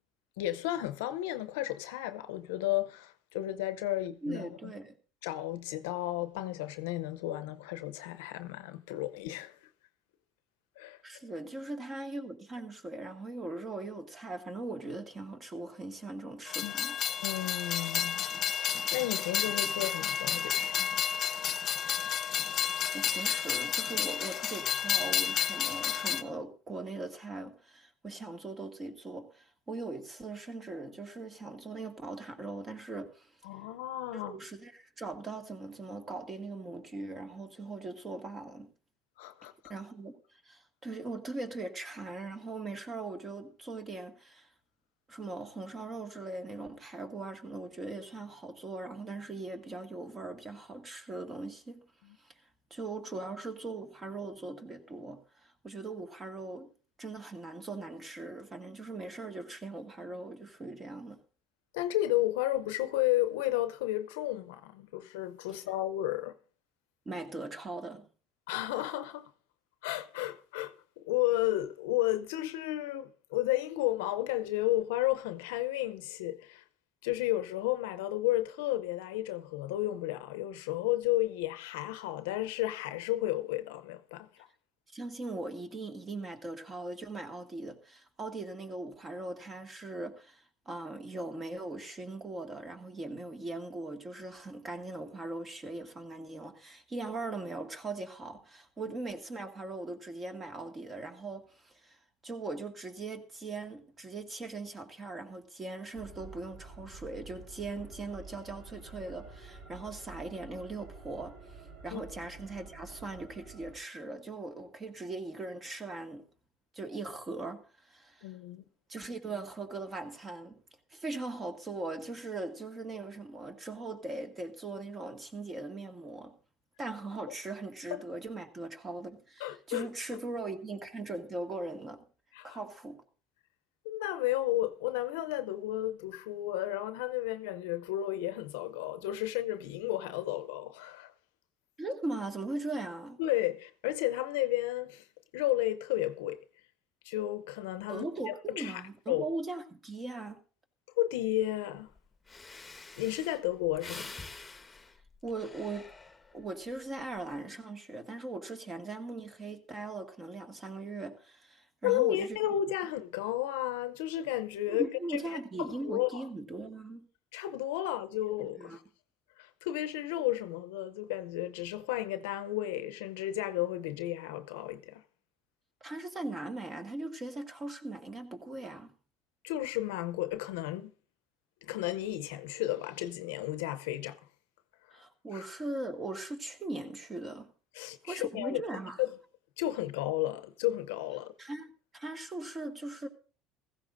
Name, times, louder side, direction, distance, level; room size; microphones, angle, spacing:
voice 1, 0.4-4.7 5.2-9.6 10.8-11.0 16.6-16.8 17.2-18.2 18.6-20.9 33.4-34.4 39.2-39.5 52.0-52.2 61.7-66.3 68.5-69.3 69.8-76.6 77.0-84.3 111.9-112.0 118.2-118.6 127.9-128.0 129.4-129.9 132.3-132.6 133.8-141.1 143.2-145.0 145.3-146.4 147.0-149.2 151.0-151.9 153.0-154.1 161.8-165.2 165.6-166.2 167.3-168.8 169.4-175.0 179.4-180.9 181.6-184.2 185.3-185.4 187.8-188.6 189.0-189.1 189.6-191.3, left 15 dB, 85° left, 0.6 m, -33 dB
voice 2, 4.2-4.9 11.0-17.0 22.6-33.3 34.1-38.7 39.7-40.2 40.4-44.5 45.1-51.8 52.2-52.3 52.7-56.7 57.0-61.2 67.1-68.1 84.9-116.3 116.7-118.3 118.9-120.6 120.9-126.3 126.8-132.1 132.4-133.0 141.8-143.2 147.9-150.4 155.2-155.9 156.3-162.4 164.7-167.0 168.4-168.8 175.8-178.9 184.9-187.5 187.8-189.0 191.4-191.7 191.9-193.1, right 2 dB, 30° right, 1.9 m, -40 dB
Train, 16.5-26.2, left 9 dB, 45° left, 0.7 m, -31 dB
sound 1, 105.9-113.8, right 3 dB, 75° right, 3.6 m, -50 dB
Breathing, 151.9-152.0 152.3-156.5 157.0-157.3, left 3 dB, 15° left, 1.2 m, -48 dB
16.0 x 14.5 x 2.6 m
supercardioid pair, 90°, 0 cm